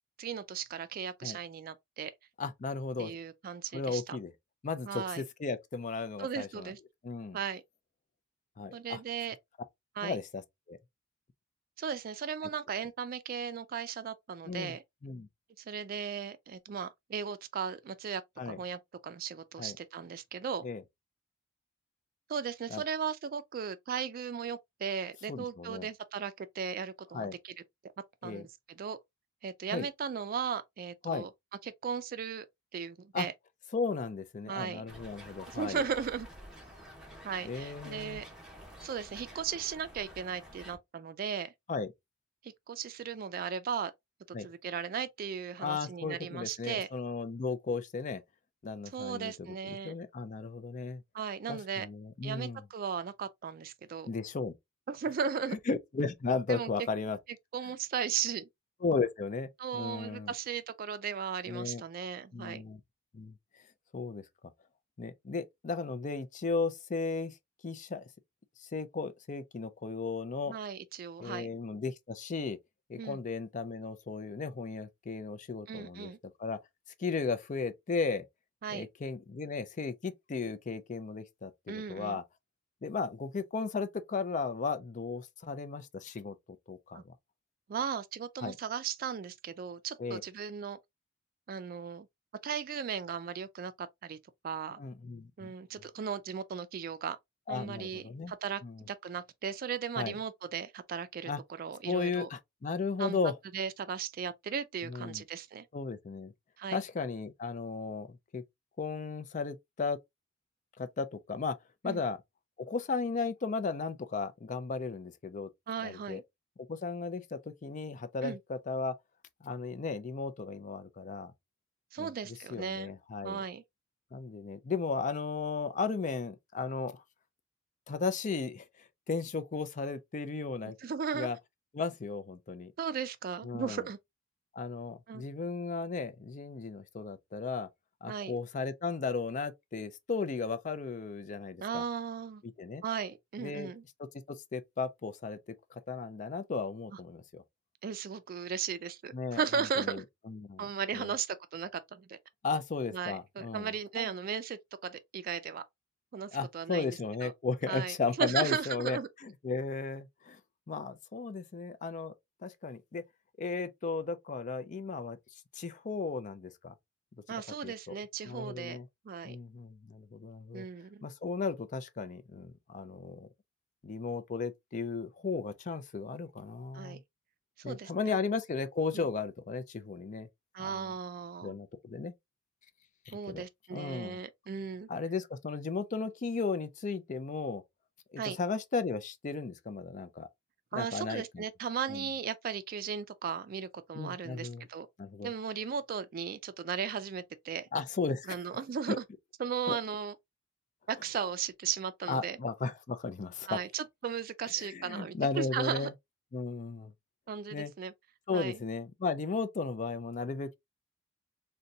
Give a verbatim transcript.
次の年から契約はい。社員になってあ、なるほど。っていう感それじでした。は大きいで。まず直はい。接契約てもらうのがそうですそうです。最初なんで。うん。はい。そはい。あ、それでか。いかはい。がでした？それ。そうですね、それもなんかエンタメ系の会社だったのうん、で、うん。それで、えっと、まあ、英語を使う、ま、通訳とかはい。翻訳とかの仕事をはい。してたんですけどええ。そうですね、そなるれはすごく待遇も良くて、で、そうです東京でよね。働けてやることもはい。できるってあったんでええ。すけど、えっと、辞はい。めたのは、えっはい。と、ま、結婚するっていうのあ、でそうなんですね。あ、はい。なるほどなるほど。はい。はい。ええ。で、そうですね、引っ越ししなきゃいけないってなったので、はい。引っ越しするのであれば、ちょっとはい。続けられないっていうああ、話にそういうこなりまとですね。そしての、同行してね、旦那さそうですんにということですよね。ね。あ、なるほどね。はい、なので、確かにね。う辞めたん。くはなかったんですけど。でしょう。ね、なんとなくでも、け分かります。結婚もしたいし。そうですよね。うそう、難ーん。しいところではありましね。たね。はい。うーん、うん。そうですか。ね、で、だかので、一応正規者せせいこ正規の雇用の、はい、一応、はい。ええ、もできたし、え、うん。今度エンタメのそういうね、翻訳系のお仕事もできうんうん。たから、スキルが増えて、え、はい。けんでね、正規っていう経験もできたっていううんうん。ことは、で、まあ、ご結婚されてからはどうされました？仕事とかあ、は。は、仕事もはい。探したんですけど、ちょっと自ええ。分の、あの、ま、待遇面があんまり良くなかったりとか、うんうんうんうん、ちょっうん。とこの地元の企業が、あんあ、まなるほどね。う働きん。たくなくて、それで、ま、はい。リモートで働けるとあ、ころをそういう、色々あ、なるほ単ど。発で探してやってるっていう感うん、じですね。そうですね。はい。確かに、あの、結婚された方とか、ま、うん。まだお子さんいないとまだなんとか頑張れるんですけど、はいはい。あれで。お子さんができた時にうん。働き方は、あの、いね、リモートが今はあるから、ね、そうでですすよね。よね、はい。はい。なんでね、でも、あの、ある面、あの、正しい転職をされているような気がしますよ、ほんとに。そうですか？うん。あの、うん。自分がね、人事の人だったら、あ、はい。こうされたんだろうなってストーリーが分かるじゃないですか、あ見てね。あ、はい。うんで、うん。一つ一つステップアップをされてく方なんだなとは思うとあ、思いますよ。え、すごく嬉しいです。ね、ほんとに。うん、あんまりそう。話したことなかったので。あ、そうですはい。か。うん、あんまうん。りね、あの、面接とかで以外では話すこあ、そうとはないんでしょうね。ですけど、こういうはい。話あんまないでしょうね。へえ。まあ、そうですね、あの、確かに。で、えっと、だから今はち地方なんですか？どちあ、らかそうというと。ですね、地なる方で、ほどね。はい。うんうん、なるほどなるほど。うん。ま、そうなると確かに、うん、あの、リモートでっていう方がチャンスがあるかな。はい。そうね、たまにあですね。りますけどね、工うん。場があるとかね、地方にね。あの、いろああ。んなとこでね。あるけど。そうですうん。ね。うん。あれですか、その地元の企業についても、えっと、はい。探したりはしてるんですか？まだなんか、なんあ、かないかんそうですね。たまうん。にやっぱり求人とか見ることうん、もあるんなるほどですけど、なるほど。でももうリモートにちょっと慣れ始めてて、あ、そうですか。あの、その、あの、楽さを知ってしまったのあ、でわか分かります。はい。はい、ちょっと難しいかなみたいなるほどな。ね。うーん。感じでね、すね。そうはい。ですね。ま、リモートの場合もなるべ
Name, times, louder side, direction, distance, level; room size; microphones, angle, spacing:
voice 1, 0.2-2.1 3.0-4.2 4.9-5.2 6.2-6.8 7.3-7.6 8.7-9.4 10.0-10.2 11.8-14.8 15.6-20.7 22.3-27.5 28.2-29.0 29.4-31.3 31.6-32.5 32.7-33.3 34.5-34.9 35.5-36.3 37.2-38.2 38.8-41.5 42.4-43.9 44.4-46.9 48.9-49.9 51.1-51.9 52.2-54.1 54.9-55.6 56.5-56.7 57.5-58.5 59.6-62.6 70.5-71.5 73.0-73.2 75.7-76.2 78.6-78.9 81.7-82.2 86.9-87.0 87.7-90.8 91.5-92.1 92.4-94.2 94.4-94.8 95.4-97.2 97.5-98.6 98.9-101.3 101.6-102.3 103.0-103.2 103.5-105.7 106.6-106.8 111.9-112.0 115.7-116.2 118.2-118.4 121.9-122.9 123.2-123.6 130.8-131.3 132.8-134.0 135.1-135.2 138.1-138.3 141.6-142.4 142.8-143.8 147.8-150.0 150.6-152.2 152.9-155.6 156.1-157.3 157.7-159.1 167.3-168.8 169.0-169.4 170.5-171.0 176.7-177.0 177.6-178.2 178.9-179.1 180.5-181.6 183.1-184.9 188.2-188.4 190.7-194.9 195.2-197.7 198.3-199.0 199.4-200.1 200.9-202.4 203.5-205.9 207.3-207.9 208.3-208.6, right 7 dB, 50° right, 0.3 m, -36 dB
voice 2, 2.4-3.1 3.7-4.3 4.6-6.7 7.0-7.4 8.6-9.0 10.0-10.4 10.7-10.8 14.5-14.7 15.0-15.3 18.4-18.6 19.6-19.8 20.6-20.8 22.7-22.8 25.3-25.9 27.1-27.3 28.2-28.5 29.7-29.9 31.0-31.3 33.1-33.3 33.7-35.8 37.4-38.2 41.7-41.9 44.3-44.5 45.6-48.2 48.6-51.0 51.5-52.6 54.1-54.5 55.7-57.2 58.8-60.3 61.5-61.8 62.3-62.8 63.1-63.3 63.9-64.2 65.0-67.4 67.6-68.0 68.6-70.5 71.2-72.6 72.9-76.1 76.4-76.6 77.0-78.2 78.7-81.5 81.9-82.2 82.8-86.3 86.7-87.1 88.4-88.6 90.0-90.2 94.8-95.5 97.5-98.3 98.6-98.8 100.0-100.1 101.3-101.4 101.8-103.3 104.8-105.2 105.7-106.3 106.7-108.4 108.8-110.0 110.8-111.5 111.8-112.2 112.6-115.5 115.8-116.2 116.7-118.9 119.4-121.3 122.0-123.4 124.1-127.0 127.9-128.7 129.1-130.7 131.1-131.4 131.7-132.7 133.4-133.8 134.5-137.7 138.0-141.8 142.6-142.8 143.4-143.7 144.5-145.4 145.7-147.4 149.1-150.6 150.9-151.1 152.4-154.1 156.3-160.4 160.7-162.1 162.4-163.0 163.4-165.2 165.5-166.7 167.6-167.9 168.2-168.9 169.2-170.7 171.0-173.3 173.8-177.0 177.6-180.3 180.6-180.9 181.4-182.1 183.1-183.4 183.7-184.2 184.9-187.6 188.1-190.3 190.7-191.4 191.9-192.0 193.9-194.6 195.0-195.3 197.7-198.4 198.9-199.0 199.7-199.8 202.1-203.6 204.6-205.9 206.3-206.9 207.5-207.7 208.3-210.6, left 4 dB, 40° left, 0.4 m, -35 dB
Content warning, 34.9-40.8, equal, 5° right, 1.0 m, -50 dB
3.9 x 2.2 x 2.6 m
head